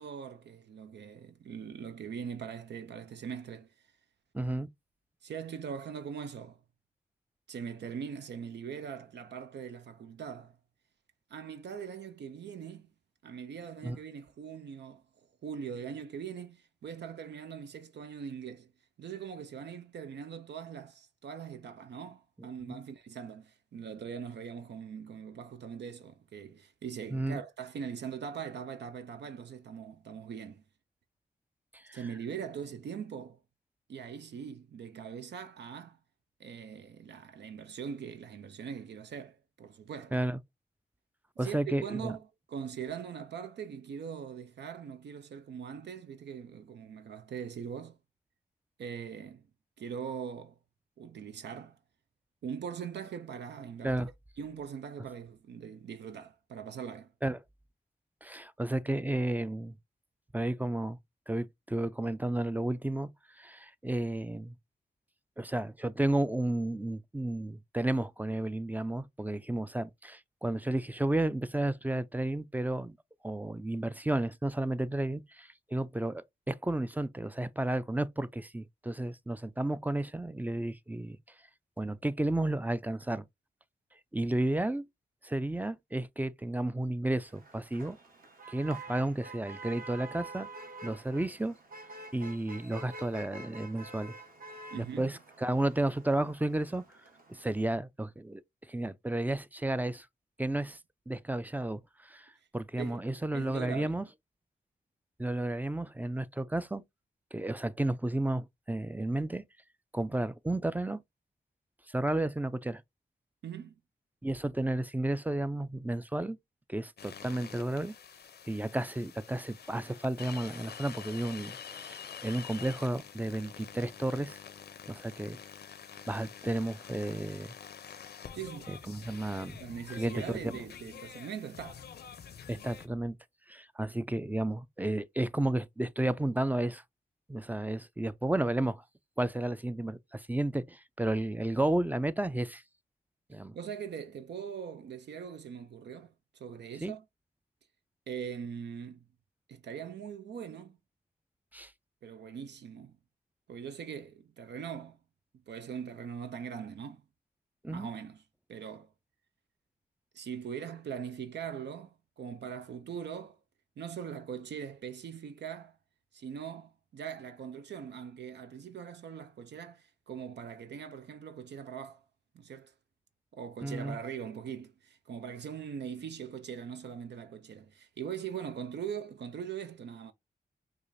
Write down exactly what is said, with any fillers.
que es lo que, lo que viene para este, para este semestre. Ujú. Si ya estoy trabajando como eso, se me termina, se me libera la parte de la facultad. A mitad del año que viene, a mediados del año que viene, junio, julio del año que viene, voy a estar terminando mi sexto año de inglés. Entonces como que se van a ir terminando todas las, todas las etapas, ¿no? Van, van finalizando. El otro día nos reíamos con, con mi papá justamente de eso, que dice, Ujú. claro, estás finalizando etapa, etapa, etapa, etapa, entonces estamos, estamos bien. Se me libera todo ese tiempo y ahí sí, de cabeza a eh, la, la inversión que, las inversiones que quiero hacer, por supuesto. Claro. O sea Siempre y que, la- cuando considerando una parte que quiero dejar, no quiero ser como antes, viste que como me acabaste de decir vos, eh, quiero utilizar un porcentaje para invertir claro, y un porcentaje para dis- de- disfrutar, para pasarla bien. claro. O sea que, eh, por ahí como te voy, te voy comentando lo último, eh, o sea, yo tengo un, un- un- tenemos con Evelyn, digamos, porque dijimos, o sea, cuando yo le dije, yo voy a empezar a estudiar trading, pero, o inversiones, no solamente trading, digo, pero es con horizonte, o sea, es para algo, no es porque sí. Entonces nos sentamos con ella y le dije, y, bueno, ¿qué queremos lo- alcanzar? Y lo ideal sería es que tengamos un ingreso pasivo que nos pague aunque sea el crédito de la casa, los servicios y los gastos de la- eh, mensuales. Después, Ujú. que cada uno tenga su trabajo, su ingreso, sería lo ge- genial. Pero la idea es llegar a eso, que no es descabellado, porque digamos, Eh, eso lo es lograble. lograríamos, lo lograríamos en nuestro caso, que, o sea, que nos pusimos eh, en mente, comprar un terreno, cerrarlo y hacer una cochera. Ujú. Y eso tener ese ingreso, digamos, mensual, que es totalmente lograble. Y acá se, acá se hace falta, digamos, en la, en la zona porque vivo en, en un complejo de veintitrés torres, o sea que vas a- tenemos, eh, Sí, sí. eh, ¿cómo se llama? La Clientes necesidad todo el de, de- tiempo. de estacionamiento está. Está totalmente. Así que, digamos, eh, es como que estoy apuntando a eso. O sea, es, y después, bueno, veremos cuál será la siguiente, inver- la siguiente, pero el, el goal, la meta es ese, digamos. O sea que te, te puedo decir algo que se me ocurrió sobre ¿Sí? eso. Em, estaría muy bueno, pero buenísimo. Porque yo sé que terreno puede ser un terreno no tan grande, ¿no? Más o Ujú. menos. Pero si pudieras planificarlo como para futuro, no solo la cochera específica, sino ya la construcción, aunque al principio hagas solo las cocheras como para que tenga, por ejemplo, cochera para abajo, ¿no es cierto? O cochera para Ujú. arriba un poquito, como para que sea un edificio de cochera, no solamente la cochera. Y vos decís, bueno, construyo, construyo esto nada más.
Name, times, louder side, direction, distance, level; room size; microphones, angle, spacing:
voice 1, 0.0-3.7 5.2-6.6 7.5-10.6 11.3-12.9 13.2-15.0 15.4-18.7 19.0-30.6 31.9-33.4 33.9-36.0 36.4-40.1 41.4-42.2 42.5-48.0 48.8-49.4 49.8-50.6 51.0-51.8 52.4-54.0 54.4-57.1 94.7-95.1 102.8-103.0 103.3-104.0 113.4-113.7 128.3-128.7 129.6-131.8 143.5-147.0 148.1-149.0 149.5-150.8 152.0-152.9 153.5-155.0 155.5-157.0 157.7-158.2 158.5-158.9 160.1-163.4 163.8-165.8 166.1-172.0 172.3-172.7 173.3-180.1, right 7 dB, 80° right, 0.5 m, -41 dB
voice 2, 4.3-4.7 13.8-14.0 22.4-22.8 27.1-27.4 31.7-32.0 40.1-40.4 41.4-42.1 53.8-54.1 57.2-57.4 58.2-59.7 60.3-61.0 61.3-64.5 65.4-73.0 73.2-81.2 81.8-83.2 84.1-84.9 85.2-88.0 88.5-90.5 90.8-91.6 92.1-94.1 94.7-96.8 97.3-98.4 98.7-100.1 100.4-100.8 101.1-104.1 105.2-106.8 107.3-109.4 109.9-111.0 111.9-112.8 114.2-116.4 116.7-117.9 118.5-124.4 124.9-125.4 126.1-127.5 128.7-129.6 130.0-130.4 132.5-133.2 133.5-136.8 137.3-138.8 139.2-142.6 143.3-143.6 146.8-146.9 151.5-151.7 157.6-157.9 173.6-174.0, right 1 dB, 10° right, 0.3 m, -32 dB
Motor vehicle (road), 87.2-97.7, right 2 dB, 55° right, 1.2 m, -48 dB
sound 1, 117.0-132.9, left 7 dB, 70° left, 0.5 m, -47 dB
4.7 x 2.4 x 2.6 m
cardioid pair, 65°, 18 cm